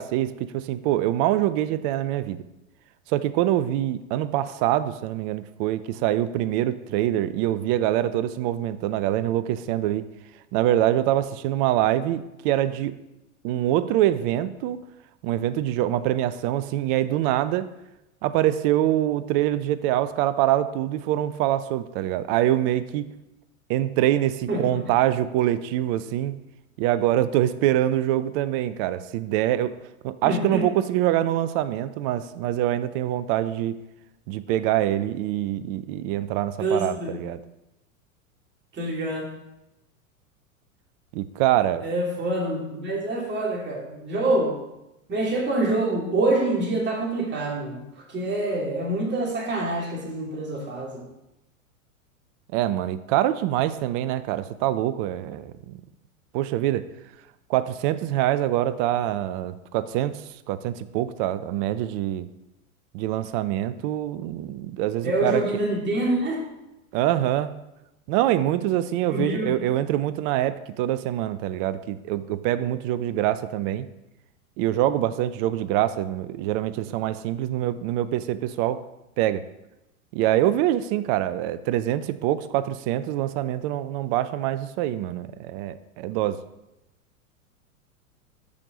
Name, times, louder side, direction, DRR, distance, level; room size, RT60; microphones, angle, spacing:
voice 1, 0.0-2.4 3.1-10.0 10.5-13.0 13.4-14.8 15.2-17.7 18.2-23.1 23.7-26.4 26.8-29.8 30.0-33.8 34.3-37.4 41.1-41.8 52.5-55.7 56.3-56.9 57.5-62.3 62.9-65.4 66.9-67.5 68.1-73.9 74.6-78.8 79.2-79.5 80.1-86.4, right 13 dB, 40° right, 13 dB, 0.5 m, -24 dB
voice 2, 24.5-24.8 30.2-30.6 36.6-37.2 38.7-39.3 41.8-44.6 45.1-47.8 48.1-51.0 65.0-66.4 69.1-69.6, right 2 dB, 25° right, -2 dB, 2.8 m, -26 dB
8.5 x 6.3 x 4.0 m, 0.91 s
hypercardioid pair, 100°, 43 cm